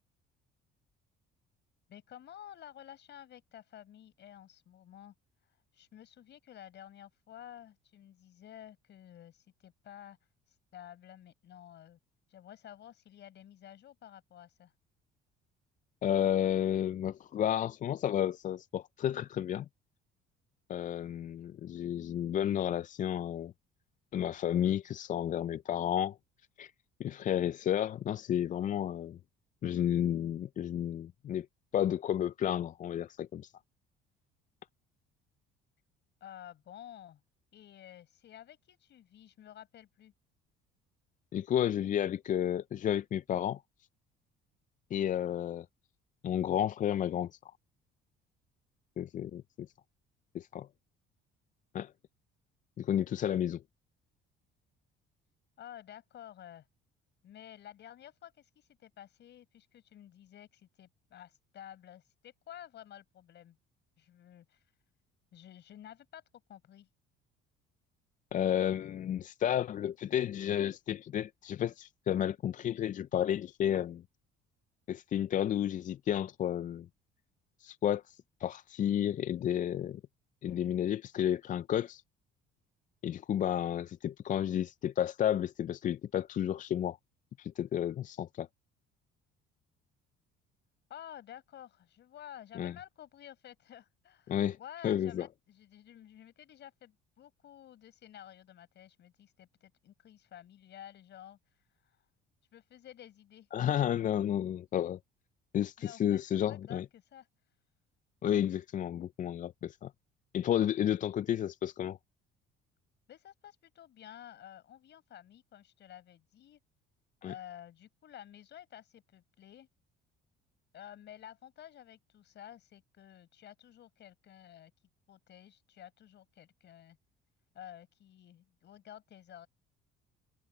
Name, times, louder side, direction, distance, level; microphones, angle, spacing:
voice 1, 1.9-5.2 5.7-10.2 10.7-12.0 12.3-14.7 36.2-37.2 37.5-40.1 55.6-56.7 57.2-63.6 64.0-64.6 65.3-66.2 66.5-66.9 90.9-101.4 101.8-102.0 102.5-103.5 105.8-107.3 113.1-116.6 117.2-119.7 120.7-124.7 125.1-127.0 127.5-129.5, left 11 dB, 55° left, 5.2 m, -52 dB
voice 2, 16.0-19.7 20.7-23.5 24.1-26.2 26.6-26.7 27.0-29.2 29.6-31.5 31.7-33.5 41.3-43.6 44.9-45.7 46.2-47.4 49.0-49.7 50.3-50.7 51.7-51.9 52.8-53.6 68.3-74.0 74.9-76.9 77.6-80.0 80.4-82.0 83.0-87.0 87.4-88.5 92.6-92.7 94.3-94.6 94.8-95.3 103.5-105.0 105.5-106.8 108.2-109.9 110.3-112.0 117.2-117.3, left 10 dB, 40° left, 0.4 m, -31 dB
cardioid pair, 110°, 21 cm